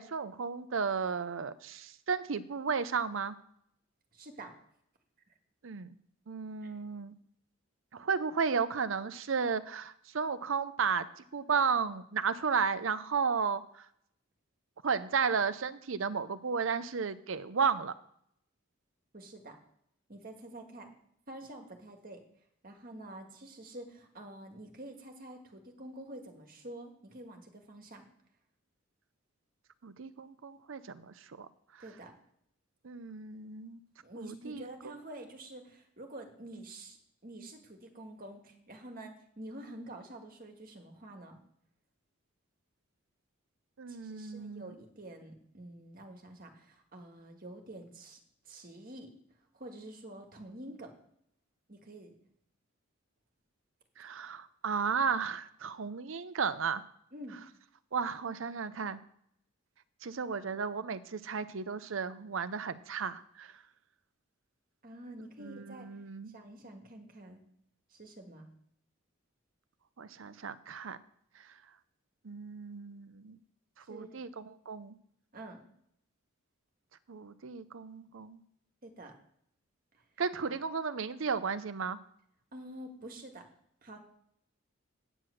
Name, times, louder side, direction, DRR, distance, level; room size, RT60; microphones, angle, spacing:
voice 1, 0.0-3.4 5.6-5.9 6.3-7.1 7.9-11.1 11.3-13.6 14.8-17.9 29.8-31.5 32.8-33.8 34.2-34.7 43.8-44.6 54.0-56.8 57.9-59.0 60.0-63.5 65.4-66.3 70.0-71.0 72.2-73.4 73.9-75.0 77.1-78.4 80.2-82.0, right 5 dB, 65° right, 14 dB, 0.6 m, -34 dB
voice 2, 4.1-4.6 6.6-6.7 19.1-19.6 20.1-20.9 21.3-22.2 22.6-28.0 31.8-32.1 34.0-37.0 37.2-41.4 43.9-48.2 48.4-49.1 49.5-50.9 51.7-52.1 57.1-57.4 64.8-65.9 66.3-67.4 67.9-68.5 73.9-74.3 75.3-75.6 78.8-79.1 80.5-80.6 82.5-83.5 83.8-84.0, right 1 dB, 45° right, 3 dB, 1.6 m, -48 dB
8.9 x 7.6 x 6.4 m, 0.70 s
head